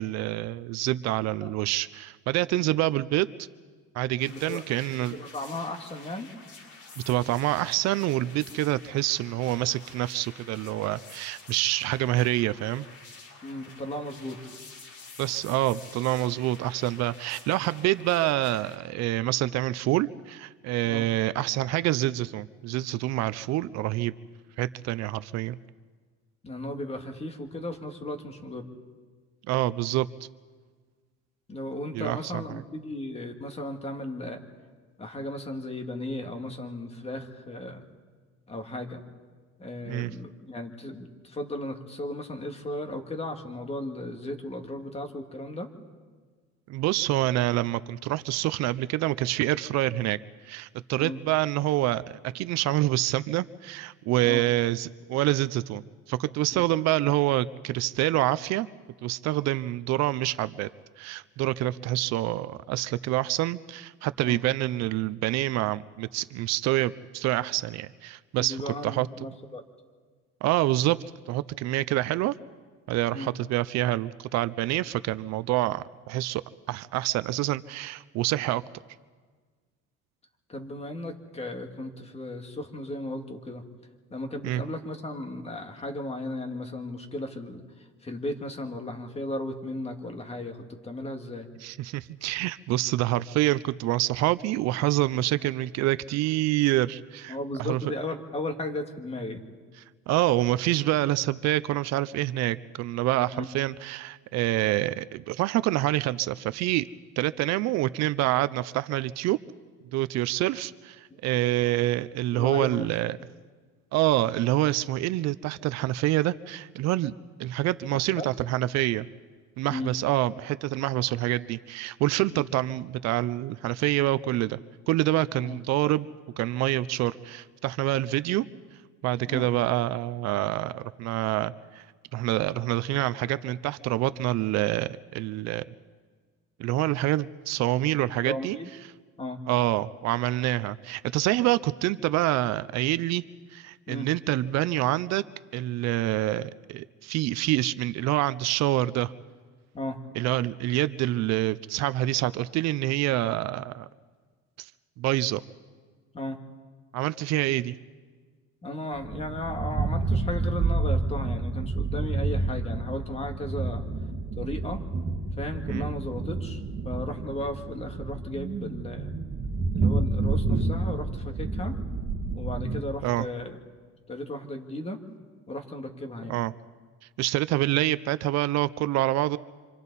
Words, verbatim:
الزبده على الوش، بعدها تنزل بقى بالبيض عادي جدا كأن طعمها احسن يعني. بتبقى طعمها احسن، والبيض كده تحس ان هو ماسك نفسه كده، اللي هو مش حاجه مهريه، فاهم؟ امم بتطلعها مظبوط. بس اه بتطلعها مظبوط احسن بقى. لو حبيت بقى آه، مثلا تعمل فول، اه آه، احسن حاجه الزيت زيتون. زيت زيتون مع الفول رهيب، في حته تانية حرفيا. لان هو بيبقى خفيف وكده وفي نفس الوقت مش مضر. اه بالظبط، لو وانت يبقى مثلا احسن لما حاجه. تيجي مثلا تعمل آه، حاجة مثلا زي بانيه او مثلا فراخ آه، او حاجة آه، امم يعني بت- بتفضل انك تستخدم مثلا اير فراير او كده عشان موضوع الزيت والاضرار بتاعته والكلام ده. بص، هو انا لما كنت رحت السخنه قبل كده ما كانش في اير فراير هناك، اضطريت مم. بقى ان هو اكيد مش هعمله بالسمنه و... اه. ولا زيت زيتون، فكنت بستخدم بقى اللي هو كريستال وعافية. كنت بستخدم ذرة مش حبات. ذرة كده كنت أحسه أسلك كده أحسن، حتى اه. بيبان إن البانيه مع متس- مستوية مستوية أحسن يعني. بس وبيبقى فكنت أنضف في أحط نفس الوقت. آه بالظبط، كنت أحط كمية كده حلوة، بعدين أروح مم. حاطط بيها فيها القطع البانيه، فكان الموضوع بحسه أح أحسن أساسا وصحي أكتر. طب بما انك آه، كنت في السخنة زي ما قلت وكده، لما كانت مم. بتقابلك مثلا آه، حاجة معينة يعني مثلا مشكلة في ال... في البيت مثلا ولا حنفية ضربت منك ولا حاجة كنت بتعملها ازاي؟ بص، ده حرفيا كنت مع صحابي وحصل مشاكل من كده كتير. هو بالظبط دي أول أول حاجة جت في دماغي. اه، ومفيش بقى لا سباك ولا مش عارف ايه هناك، كنا بقى مم. حرفيا آه واحنا كنا حوالي خمسة، ففي تلاتة ناموا واتنين بقى قعدنا فتحنا اليوتيوب دو ات يور سيلف، اللي اللي هو هو أي ال- حاجة. اه اللي هو اسمه ايه اللي تحت الحنفية ده، اللي هو ال- الحاجات المواسير بتاعت محبس. الحنفية. المحبس، مم. اه حتة المحبس والحاجات دي، والفلتر بتاع الم- بتاع الحنفية بقى، وكل ده كل ده بقى كان ضارب وكان مية بتشر. فتحنا بقى الفيديو، بعد كده اه. بقى آه، رحنا رحنا رحنا داخلين على الحاجات من تحت، ربطنا ال ال اللي هو الحاجات الصواميل والحاجات دي. براميل. اه. اه وعملناها. انت صحيح بقى كنت انت بقى قايل لي ان مم. انت البانيو عندك ال في في إش- من اللي هو عند الشاور ده، اه. اللي هو ال- اليد اللي بتسحبها دي، ساعات قلت لي ان هي بايظه. اه. عملت فيها ايه دي؟ انا يعني ما عملتش حاجه غير ان انا غيرتها يعني ما كانش قدامي اي حاجه يعني حاولت معاها كذا طريقه فاهم كلها ما مم. ظبطتش فرحنا بقى في الاخر رحت جايب ال- اللي هو الراس نفسها ورحت فككها وبعد كده رحت اه اشتريت واحده جديده ورحت مركبها يعني. اه اشتريتها باللي بتاعتها بقى، اللي هو كله على بعضه.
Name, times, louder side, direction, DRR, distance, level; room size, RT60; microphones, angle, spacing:
voice 1, 0.0-3.3 3.9-5.2 7.1-12.9 15.2-24.1 24.6-25.6 29.5-30.1 31.9-32.4 39.9-40.1 46.7-50.2 50.5-55.8 56.1-58.7 59.0-60.7 61.0-69.1 70.4-71.0 71.3-72.4 72.9-76.4 76.7-78.6 84.4-84.6 91.6-97.8 100.1-106.9 107.2-109.4 109.9-113.2 113.9-117.1 117.4-119.1 119.6-124.6 124.9-126.1 126.4-128.4 129.0-131.8 132.1-135.6 136.6-138.6 139.5-143.2 143.5-145.2 145.5-149.1 150.2-153.9 154.6-154.7 155.0-155.4 156.9-157.8 165.7-165.9 173.0-173.2 176.2-176.5 177.2-179.4, right 16 dB, 65° right, 16 dB, 0.5 m, -26 dB
sound 1, 4.2-18.8, left 3 dB, 55° left, 6.0 m, -49 dB
voice 2, 4.3-4.6 5.1-6.3 13.4-14.4 20.8-21.0 26.4-28.6 31.5-34.4 35.0-37.9 38.5-39.0 39.6-45.7 51.0-51.2 54.2-54.4 56.5-56.6 64.2-64.4 68.4-69.6 73.1-73.3 80.5-83.6 84.1-91.5 95.4-95.5 97.3-99.4 103.3-103.5 111.1-111.2 112.3-112.9 118.2-118.3 119.7-119.9 122.3-122.4 125.4-125.6 129.3-129.5 138.3-138.7 139.2-139.4 143.9-144.1 149.7-150.0 156.1-156.4 158.6-163.8 164.4-164.8 165.4-169.1 169.7-171.7 172.3-173.6 174.1-175.0 175.5-176.4, left 1 dB, 20° left, 5 dB, 2.1 m, -35 dB
sound 2, 158.9-172.8, right 3 dB, 35° right, 2.0 m, -29 dB
27.5 x 26.0 x 4.1 m, 1.5 s
cardioid pair, 125°, 29 cm